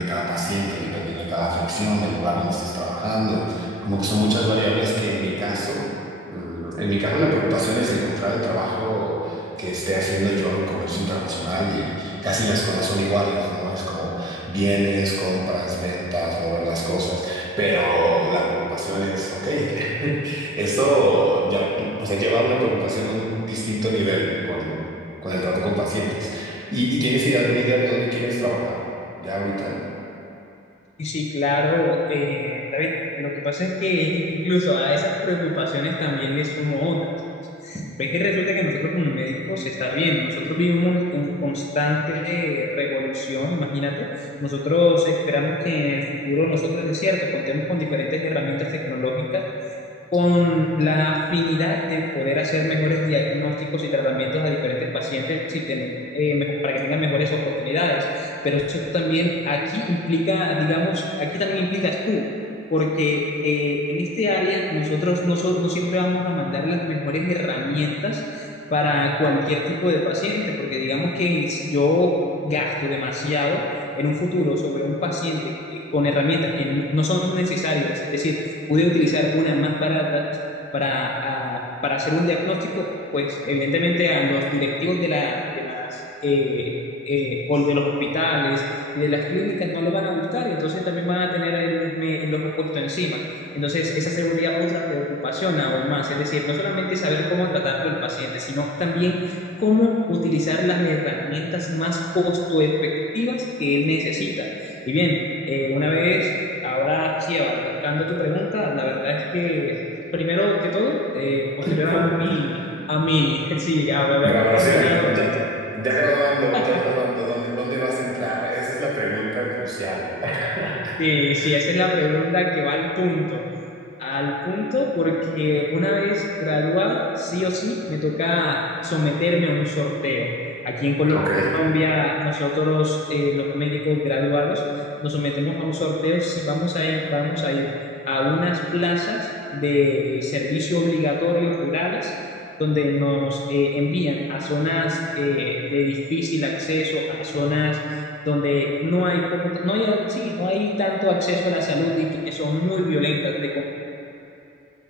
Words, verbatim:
de cada paciente, depende de cada afección, del lugar donde estés trabajando, como que son muchas variables que en mi caso, en mi caso la preocupación es encontrar el trabajo que esté haciendo yo en comercio internacional y casi las cosas son iguales, ¿no? Es como bienes, compras, ventas, mover las cosas, pero la preocupación es, ok, esto ya, o sea, lleva una preocupación a un distinto nivel con, con el trato con pacientes. ¿Y, y tienes idea de dónde quieres trabajar ya ahorita? Y sí, claro, eh, David, lo que pasa es que incluso a esas preocupaciones también le sumo otras. Ves que resulta que nosotros como médicos está bien, nosotros vivimos en constante revolución, imagínate, nosotros esperamos que en el futuro nosotros, es cierto, contemos con diferentes herramientas tecnológicas con la afinidad de poder hacer mejores diagnósticos y tratamientos a diferentes pacientes si ten, eh, para que tengan mejores oportunidades. Pero eso también aquí implica, digamos, aquí también implicas tú, porque eh, en este área nosotros no, no siempre vamos a mandar las mejores herramientas para cualquier tipo de paciente, porque digamos que si yo gasto demasiado en un futuro sobre un paciente con herramientas que no son necesarias, es decir, pude utilizar una más barata para, a, para hacer un diagnóstico, pues evidentemente a los directivos de, la, de las eh, eh, o de los hospitales y de las clínicas no les van a gustar, y entonces también van a tener el, el ojo puesto encima. Entonces esa sería otra preocupación aún más, es decir, no solamente saber cómo tratar al paciente, sino también cómo utilizar las herramientas más costo efectivas que él necesita. Y bien, eh, una vez, ahora sí, abarcando tu pregunta, la verdad es que, primero que todo, eh, posterior a mí, a mí, sí, a ver, a ver, ya te ¿dónde vas a entrar? Esa es la pregunta crucial. Sí, sí, esa es la pregunta que va al punto. Al punto porque una vez graduado, sí o sí, me toca someterme a un sorteo. Aquí en Colombia, nosotros, eh, los médicos graduados, nos sometemos a un sorteo si vamos a ir, vamos a, ir a unas plazas de servicio obligatorio rurales, donde nos eh, envían a zonas eh, de difícil acceso, a zonas donde no hay, no hay, sí, no hay tanto acceso a la salud y que son muy violentas de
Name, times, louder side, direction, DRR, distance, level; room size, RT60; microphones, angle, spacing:
voice 1, 0.0-5.9 6.3-24.9 25.2-28.9 29.2-29.8 111.6-112.7 114.2-115.3 115.7-121.0 121.4-121.5 131.1-131.5, right 1 dB, 20° right, -5 dB, 0.9 m, -23 dB
voice 2, 31.0-37.1 37.6-44.1 44.4-49.4 50.1-62.2 62.7-72.1 72.4-73.6 74.0-78.4 78.7-80.2 80.7-82.9 83.1-86.8 87.0-93.2 93.5-105.2 105.5-106.3 106.6-109.8 110.1-112.6 112.9-115.1 116.5-116.6 121.0-123.4 124.0-128.6 128.8-130.3 130.6-131.2 131.5-134.6 135.0-137.7 138.1-142.1 142.6-147.8 148.3-153.6, left 2 dB, 35° left, 0 dB, 0.3 m, -23 dB
5.7 x 4.8 x 3.4 m, 2.7 s
head